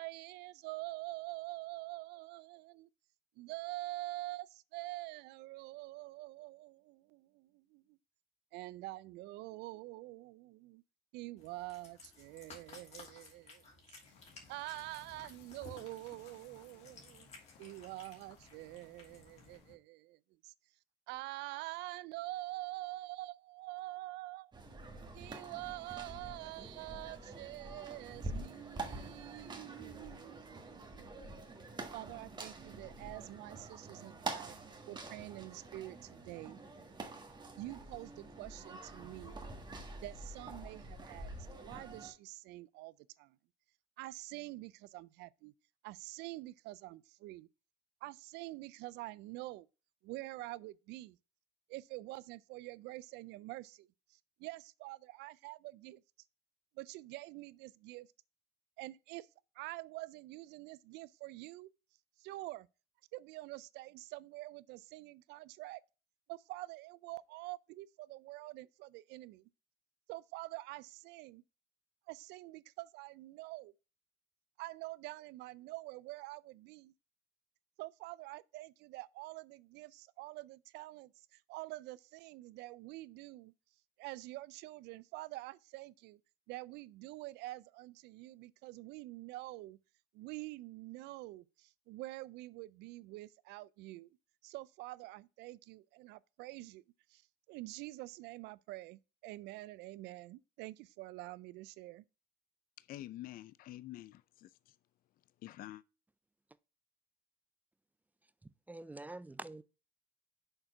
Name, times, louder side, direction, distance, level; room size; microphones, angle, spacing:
voice 1, 0.0-2.9 3.4-8.0 8.5-10.8 11.1-14.0 14.5-17.3 17.6-20.5 21.1-24.5 25.1-31.4 31.9-34.6 34.9-36.6 37.5-39.4 40.0-41.3 41.6-43.4 44.0-45.5 45.8-47.5 48.0-49.7 50.0-51.2 51.7-56.0 56.8-58.1 58.8-59.3 59.6-61.7 62.2-62.7 63.1-65.8 66.3-69.4 70.1-71.4 72.1-73.7 74.6-76.9 77.8-83.5 84.0-86.2 86.5-89.8 90.1-94.1 94.4-96.8 97.1-97.2 97.5-102.0, right 19 dB, 90° right, 0.4 m, -46 dB
Cat, 11.4-19.6, left 3 dB, 40° left, 2.8 m, -57 dB
sound 1, 14.0-19.7, left 6 dB, 90° left, 1.5 m, -63 dB
sound 2, 24.5-42.1, right 2 dB, 25° right, 1.5 m, -47 dB
voice 2, 102.8-104.8 105.4-105.8, left 14 dB, 60° left, 0.4 m, -48 dB
voice 3, 108.4-109.6, right 2 dB, 10° right, 0.4 m, -46 dB
6.6 x 4.4 x 4.8 m
cardioid pair, 110°, 17 cm